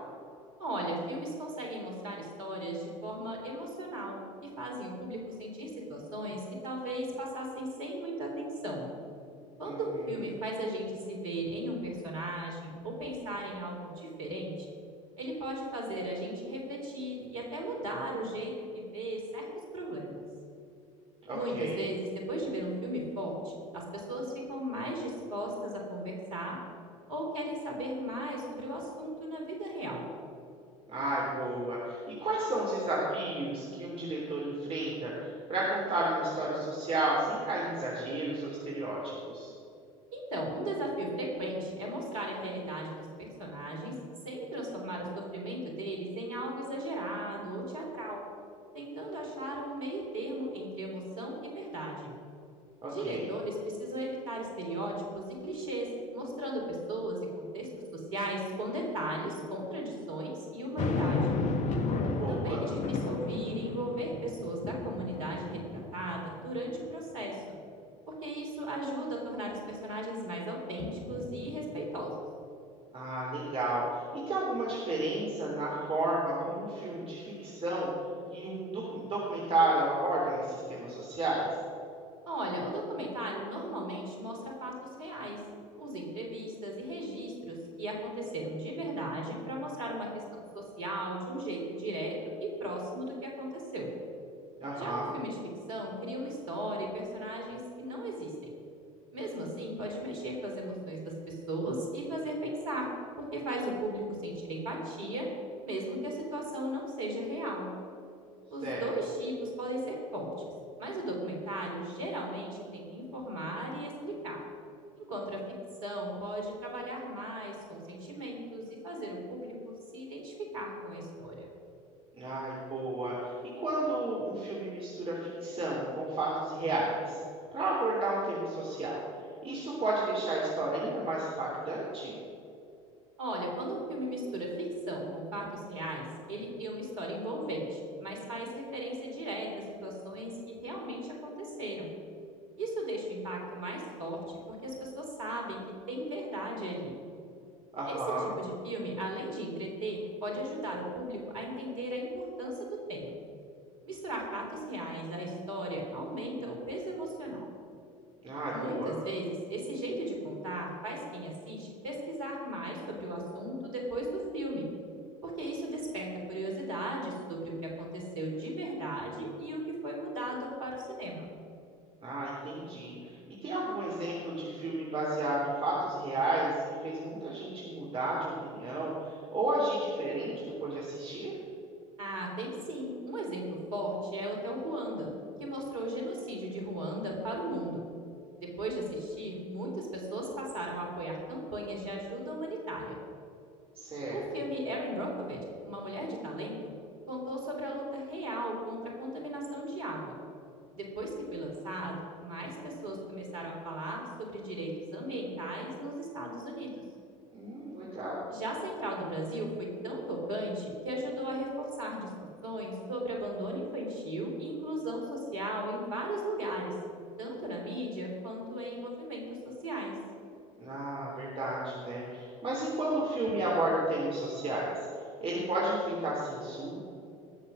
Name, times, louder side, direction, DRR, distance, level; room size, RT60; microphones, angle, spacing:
voice 1, 0.6-4.2 4.6-8.9 9.6-14.7 15.2-19.5 19.7-20.2 21.3-26.6 27.1-30.0 40.1-43.9 44.2-48.2 48.7-52.1 52.9-55.9 56.1-61.4 62.3-67.4 68.1-72.1 82.3-85.4 85.8-92.1 92.4-93.9 94.8-95.4 95.7-98.3 99.1-102.9 103.2-105.3 105.6-107.7 108.5-110.3 110.8-114.4 115.0-115.4 115.8-121.5 133.2-141.9 142.6-144.2 144.5-145.6 145.9-146.9 147.9-148.0 148.4-153.1 153.9-157.5 158.5-164.7 165.2-171.3 182.0-185.1 185.4-187.8 188.6-193.0 194.1-195.4 195.6-196.7 197.1-200.1 200.7-206.8 208.3-212.1 212.4-216.7 217.2-219.9, right 1 dB, 80° right, 0 dB, 3.6 m, -37 dB
voice 2, 21.3-21.8 30.9-39.5 52.8-53.2 62.0-62.6 72.9-77.9 78.3-81.5 94.6-95.1 108.6-108.8 122.2-127.2 127.5-129.0 129.4-132.1 147.7-148.3 158.2-158.9 172.0-173.1 173.4-181.3 193.8-194.2 207.3-208.2 220.6-224.7 225.2-226.8, right 2 dB, 35° right, -5 dB, 3.5 m, -32 dB
sound 1, 60.8-66.3 66.8-66.9 70.8-71.9, left 3 dB, 45° left, 1.5 m, -33 dB
19.5 x 7.3 x 6.3 m, 2.5 s
hypercardioid pair, 70°, 18 cm